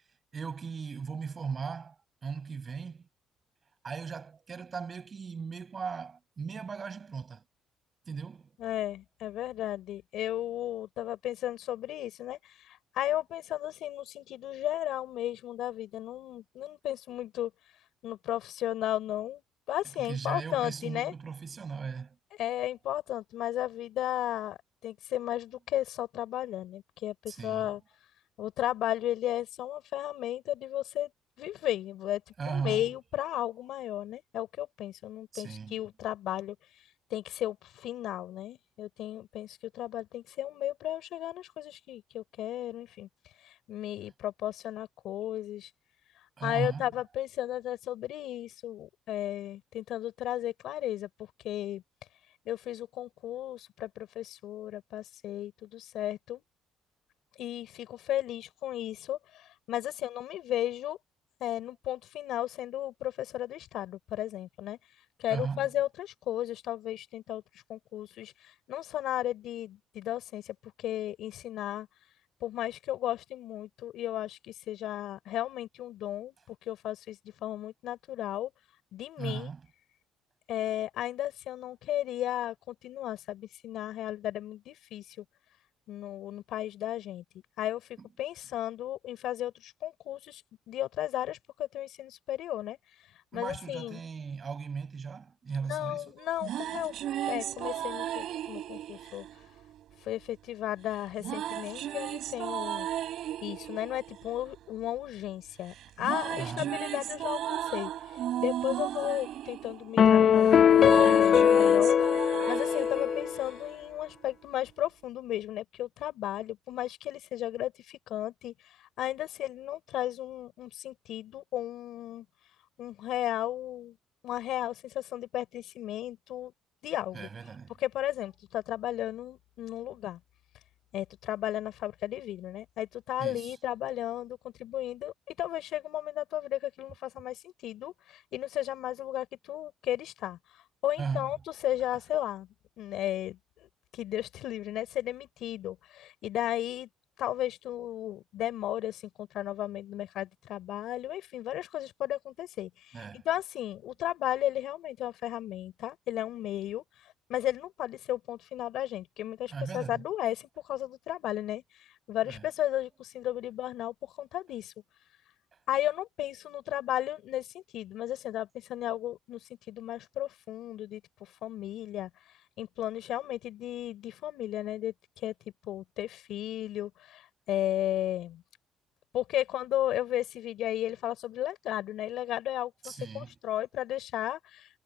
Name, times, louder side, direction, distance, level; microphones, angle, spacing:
voice 1, 0.3-2.0 2.2-3.1 3.8-7.4 8.1-8.5 20.0-22.2 27.3-27.7 32.4-32.9 35.3-35.8 46.4-46.9 65.3-65.6 79.2-79.6 88.0-88.1 93.3-96.1 106.4-106.7 127.1-127.8 133.2-133.6 141.0-141.3 152.9-153.3 159.5-160.0 162.2-162.4 182.8-183.3, right 5 dB, 25° right, 7.8 m, -37 dB
voice 2, 8.6-17.5 18.0-19.4 19.7-21.1 22.4-24.6 24.8-27.8 28.4-31.1 31.4-32.2 32.5-36.6 37.1-43.1 43.4-45.7 46.4-51.8 52.4-56.4 57.4-61.0 61.4-64.8 65.2-67.4 67.7-71.9 72.4-78.5 78.9-79.5 80.5-85.2 85.9-87.2 87.6-87.9 88.2-90.4 90.7-92.8 93.3-94.0 95.7-96.9 97.3-99.3 100.0-102.9 103.4-110.5 110.8-111.9 112.5-118.5 119.0-122.3 122.8-124.0 124.2-126.5 126.8-127.3 127.8-130.2 130.9-140.4 140.8-142.5 142.8-146.9 147.2-156.8 157.3-161.6 162.1-164.7 165.7-172.1 172.6-175.3 175.6-178.4 179.1-184.7, left 13 dB, 65° left, 5.8 m, -34 dB
sound 1, 96.2-100.3 101.2-105.4 105.7-114.2, right 12 dB, 55° right, 6.5 m, -36 dB
sound 2, 110.0-113.5, left 8 dB, 35° left, 0.3 m, -21 dB
cardioid pair, 175°, 0 cm